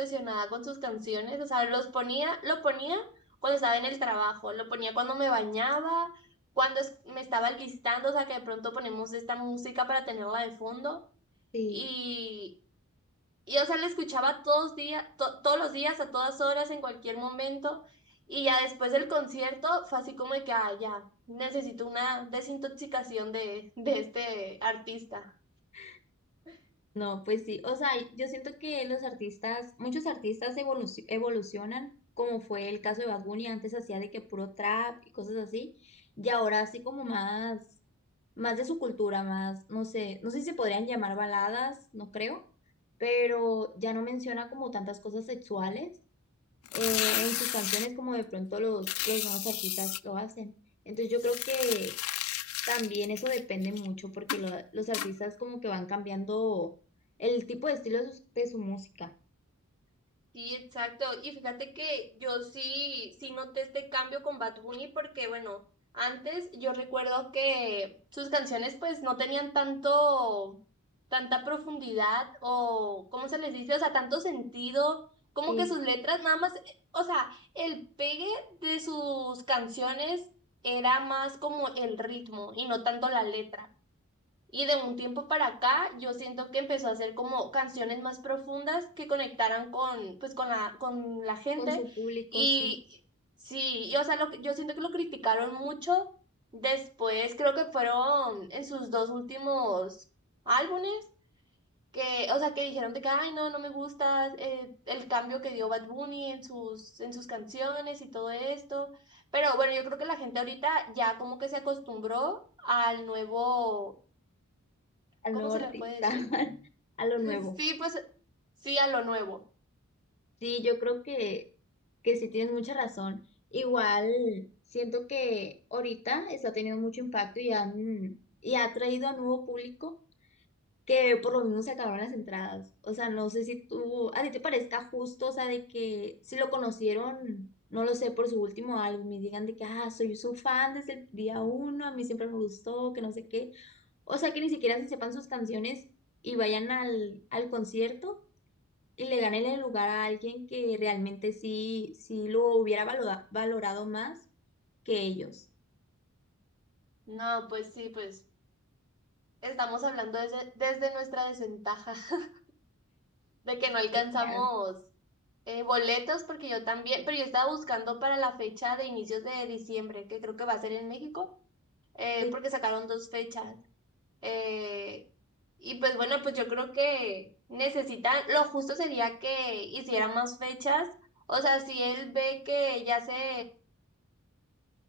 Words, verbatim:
obsesionada con sus canciones, o sea, los ponía, lo ponía cuando estaba en el trabajo, lo ponía cuando me bañaba, cuando me estaba alistando, o sea, que de pronto ponemos esta música para tenerla de fondo. Sí. Y, y o sea, la escuchaba todos, días, to, todos los días, a todas horas, en cualquier momento. Y ya después del concierto fue así como de que, ah, ya, necesito una desintoxicación de, de este artista. No, pues sí, o sea, yo siento que los artistas, muchos artistas evoluc- evolucionan, como fue el caso de Bad Bunny, antes hacía de que puro trap y cosas así, y ahora así como más, más de su cultura, más, no sé, no sé si se podrían llamar baladas, no creo, pero ya no menciona como tantas cosas sexuales eh, en sus canciones como de pronto los que son los artistas lo hacen. Entonces yo creo que también eso depende mucho porque lo- los artistas como que van cambiando el tipo de estilo de su, de su música. Sí, exacto. Y fíjate que yo sí, sí noté este cambio con Bad Bunny porque, bueno, antes yo recuerdo que sus canciones pues no tenían tanto, tanta profundidad o, ¿cómo se les dice? O sea, tanto sentido, como que sus Sí, letras nada más, o sea, el pegue de sus canciones era más como el ritmo y no tanto la letra. Y de un tiempo para acá, yo siento que empezó a hacer como canciones más profundas que conectaran con, pues, con la, con la con gente. su público, sí. Y sí, y, o sea, lo, que- yo siento que lo criticaron mucho. Después creo que fueron en sus dos últimos álbumes que, o sea, que dijeron de que, ay, no, no me gusta eh, el cambio que dio Bad Bunny en sus, en sus canciones y todo esto. Pero bueno, yo creo que la gente ahorita ya como que se acostumbró al nuevo, Al ¿cómo nuevo se le puede artista, decir? a lo nuevo. Sí, pues sí, a lo nuevo. Sí, yo creo que, que sí tienes mucha razón. Igual siento que ahorita está teniendo mucho impacto y, han, y ha traído a nuevo público que por lo mismo se acabaron las entradas. O sea, no sé si tú, a ti te parezca justo, o sea, de que si lo conocieron, no lo sé, por su último álbum y digan de que, ah, soy su fan desde el día uno, a mí siempre me gustó, que no sé qué. O sea, que ni siquiera se sepan sus canciones y vayan al, al concierto y le ganen el lugar a alguien que realmente sí, sí lo hubiera valora- valorado más que ellos. No, pues sí, pues estamos hablando desde, desde nuestra desventaja de que no Sí, claro. alcanzamos eh, boletos, porque yo también, pero yo estaba buscando para la fecha de inicios de diciembre, que creo que va a ser en México, eh, Sí, porque sacaron dos fechas. Eh, y pues bueno, pues yo creo que necesitan, lo justo sería que hicieran más fechas. O sea, si él ve que ya se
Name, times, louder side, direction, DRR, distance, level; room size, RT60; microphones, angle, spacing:
voice 1, 0.0-3.0 3.4-6.1 6.6-11.0 11.7-12.5 13.5-17.8 18.3-25.3 26.5-26.6 60.3-65.6 65.9-70.6 71.1-75.0 75.4-76.5 76.9-80.2 80.6-83.7 84.5-91.8 92.3-92.8 93.5-96.1 96.5-100.0 100.5-101.0 101.9-108.9 109.3-113.9 115.3-116.2 117.3-118.0 118.6-119.4 157.1-158.1 159.4-162.3 163.5-164.7 165.5-171.3 172.0-173.6 174.2-175.0 175.6-180.9 181.3-183.4, equal, 20° right, 3 dB, 1.9 m, -31 dB
voice 2, 26.9-31.9 32.2-37.6 38.4-42.4 43.0-45.9 46.7-50.5 50.9-51.9 52.7-56.7 57.2-59.1 75.5-75.7 91.6-92.7 115.2-116.6 117.0-117.6 120.4-121.4 122.0-123.2 123.5-124.4 124.7-128.2 128.4-129.9 130.9-143.8 144.1-145.8 146.2-148.2 149.0-154.1 154.9-155.4 163.9-164.5 172.2-172.3, left 3 dB, 30° left, 8 dB, 0.8 m, -32 dB
sound 1, 46.7-47.9 48.8-50.0 51.2-53.9 54.3-54.5 54.9-55.1, left 14 dB, 85° left, 0.5 m, -33 dB
11.5 x 6.2 x 7.1 m, 0.37 s
head